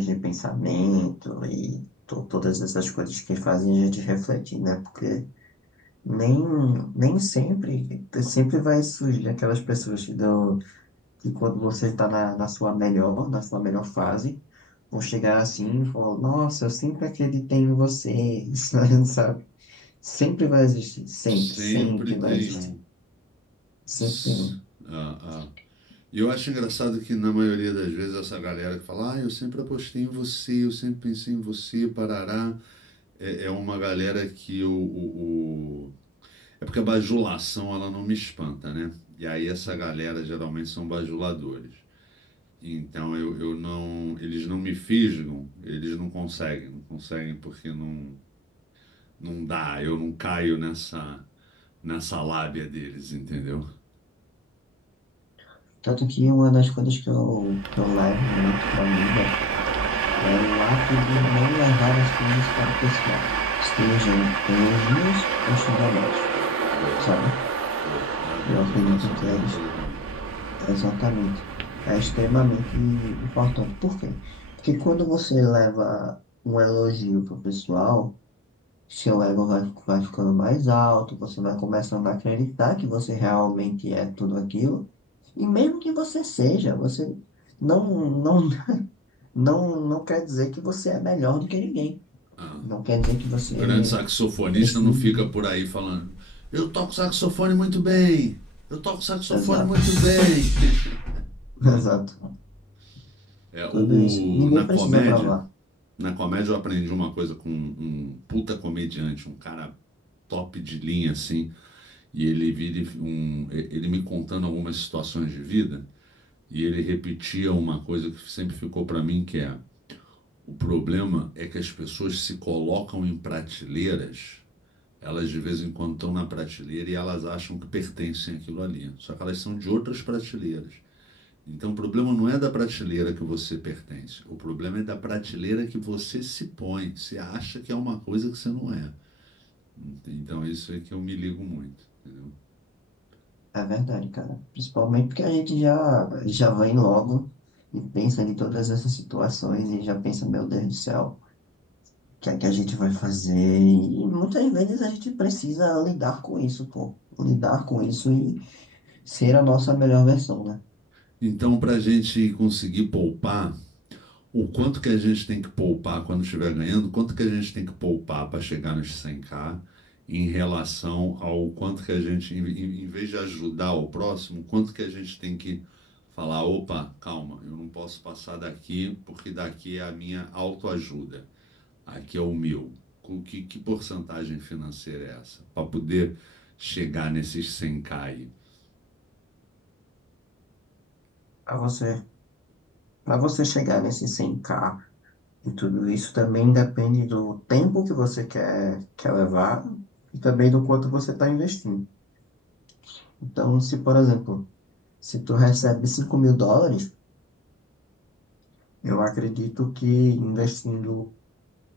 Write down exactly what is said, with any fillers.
de pensamento e to- todas essas coisas que fazem a gente refletir, né? Porque nem, nem sempre, sempre vai surgir aquelas pessoas que dão, que quando você está na, na sua melhor, na sua melhor fase, vão chegar assim e falar, nossa, eu sempre acreditei em você, sabe? Sempre vai existir, sempre, sempre Sempre vai tem existir, um. sempre tem um. Ah, ah. E eu acho engraçado que na maioria das vezes essa galera que fala, ah, eu sempre apostei em você, eu sempre pensei em você, parará, é, é uma galera que o, o, o- É porque a bajulação ela não me espanta, né? E aí essa galera geralmente são bajuladores. Então eu, eu não, eles não me fisgam, eles não conseguem, não conseguem porque não, não dá, eu não caio nessa, nessa lábia deles, entendeu? Tanto que uma das coisas que eu, que eu levo muito pra vida é o ato de não levar as coisas para o pessoal, sejam elogios ou xingamentos, Pô, sabe? pô, Eu maravilhoso, eu acredito faço a que é mesma isso. coisa também. Exatamente. É extremamente importante. Por quê? Porque quando você leva um elogio pro pessoal, seu ego vai, vai ficando mais alto, você vai começando a acreditar que você realmente é tudo aquilo. E mesmo que você seja, você não, não, não, não quer dizer que você é melhor do que ninguém. Ah, Não quer dizer que o grande você saxofonista não precisa. fica por aí falando, eu toco saxofone muito bem, eu toco saxofone Exato, muito bem. Né? exato. É, Tudo isso. o, o- Ninguém na precisa comédia, provar. na comédia eu aprendi uma coisa com um puta comediante, um cara top de linha assim, e ele vira e- um, ele me contando algumas situações de vida, e ele repetia uma coisa que sempre ficou pra mim, que é o problema é que as pessoas se colocam em prateleiras, elas de vez em quando estão na prateleira e elas acham que pertencem àquilo ali, só que elas são de outras prateleiras. Então o problema não é da prateleira que você pertence, o problema é da prateleira que você se põe, você acha que é uma coisa que você não é. Então isso é que eu me ligo muito, entendeu? É verdade, cara. Principalmente porque a gente já, já vem logo e pensa em todas essas situações e já pensa, meu Deus do céu, o que é que a gente vai fazer? E muitas vezes a gente precisa lidar com isso, pô. Lidar com isso e ser a nossa melhor versão, né? Então, para a gente conseguir poupar, o quanto que a gente tem que poupar quando estiver ganhando, quanto que a gente tem que poupar para chegar nos cem k, em relação ao quanto que a gente, em, em em vez de ajudar o próximo, quanto que a gente tem que falar, opa, calma, eu não posso passar daqui, porque daqui é a minha autoajuda, aqui é o meu. Com que, que porcentagem financeira é essa? Para poder chegar nesses cem k aí. Pra você, para você chegar nesse cem k e tudo isso também depende do tempo que você quer, quer levar e também do quanto você está investindo. Então, se, por exemplo, se tu recebe cinco mil dólares, eu acredito que investindo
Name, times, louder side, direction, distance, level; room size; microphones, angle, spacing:
voice 1, 0.0-1.8 2.1-5.3 6.0-10.6 11.2-14.3 14.9-19.4 19.7-22.7 23.9-24.5 55.8-59.3 60.2-63.3 63.6-66.3 67.0-67.4 68.4-69.6 70.6-71.4 71.8-76.1 76.4-78.1 78.9-84.8 85.4-87.2 87.6-88.8 89.3-91.9 92.6-93.9 94.6-95.2 99.3-99.7 101.6-102.3 103.7-105.4 143.5-147.2 147.7-151.1 152.2-156.9 157.2-158.6 159.1-160.6 191.5-192.0 193.1-194.7 195.4-199.8 200.1-201.8 202.9-203.0 203.4-204.4 205.0-206.8 208.8-211.0, left 3 dB, 65° left, 0.7 m, -23 dB
voice 2, 21.3-22.8 24.0-24.5 24.9-25.5 26.1-32.5 33.2-35.9 36.3-38.9 39.2-41.7 42.6-48.2 49.2-51.2 51.8-53.7 66.7-67.1 67.8-70.0 92.4-92.7 93.5-98.4 98.7-101.0 101.6-101.8 103.5-105.3 106.0-109.7 110.3-111.4 111.7-115.8 116.5-119.6 120.5-124.4 125.0-130.7 131.5-138.9 139.8-141.7 142.0-142.3 161.2-163.6 163.9-169.6 170.1-175.6 176.2-181.2 181.9-182.7 183.1-186.1 186.6-188.3, right 1 dB, 55° right, 0.9 m, -27 dB
Train, 57.4-75.0, right 6 dB, 90° right, 0.5 m, -27 dB
sound 1, 93.0-95.5 95.8-98.4 98.7-101.5 102.2-102.6, equal, 5° left, 1.7 m, -25 dB
3.4 x 2.7 x 4.1 m
head